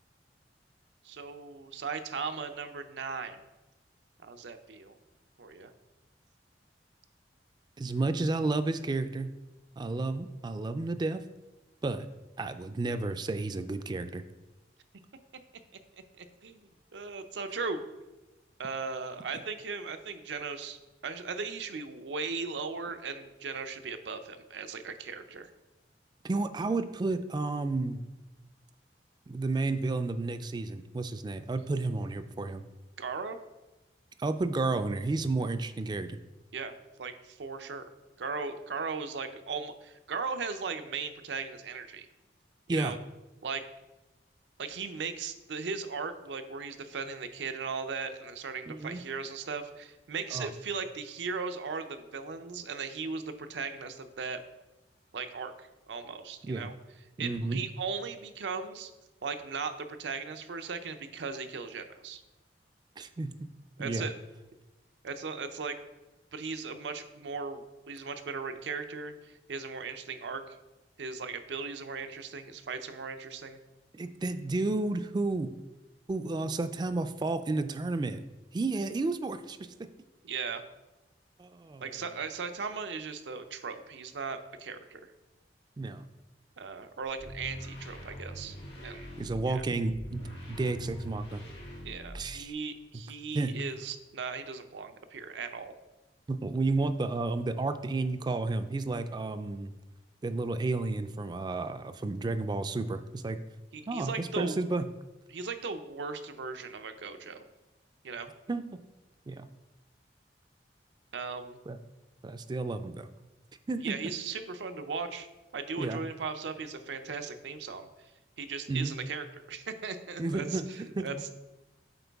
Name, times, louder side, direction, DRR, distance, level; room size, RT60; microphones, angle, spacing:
voice 1, 1.0-3.4 4.2-4.9 5.4-5.7 16.2-16.6 16.9-17.8 18.6-25.5 33.0-33.4 36.5-36.7 37.0-37.8 38.2-42.1 42.7-43.0 43.4-43.6 44.6-54.4 55.1-56.7 57.2-58.9 59.2-62.2 63.8-64.1 65.0-65.8 66.3-70.6 71.0-73.6 80.2-80.6 81.8-85.1 86.6-89.1 89.5-89.6 91.8-95.7 103.7-104.6 105.3-107.5 108.0-108.3 111.1-111.6 113.8-115.3 115.5-117.9 118.4-121.3, right 5 dB, 90° right, 8 dB, 0.5 m, -37 dB
voice 2, 7.8-9.3 9.8-11.2 11.8-12.1 12.4-14.2 26.2-28.0 29.3-32.6 34.2-36.2 42.7-42.9 48.7-49.0 50.3-50.5 56.4-56.7 57.2-57.6 63.0-63.5 63.8-64.1 73.9-75.5 76.1-78.2 78.5-79.6 81.4-82.0 85.8-86.1 89.2-91.4 92.1-92.5 93.3-93.6 96.3-99.7 100.2-103.4 103.9-104.9 108.5-108.8 109.3-109.5 111.7-111.8 112.2-113.1 113.7-114.0 115.8-116.0 118.7-118.9 120.2-120.7 121.0-121.1, right 3 dB, 25° right, 10 dB, 0.3 m, -31 dB
sound 1, 87.0-92.5, equal, 85° left, 1.8 m, -44 dB
7.8 x 4.5 x 3.5 m, 1.1 s
head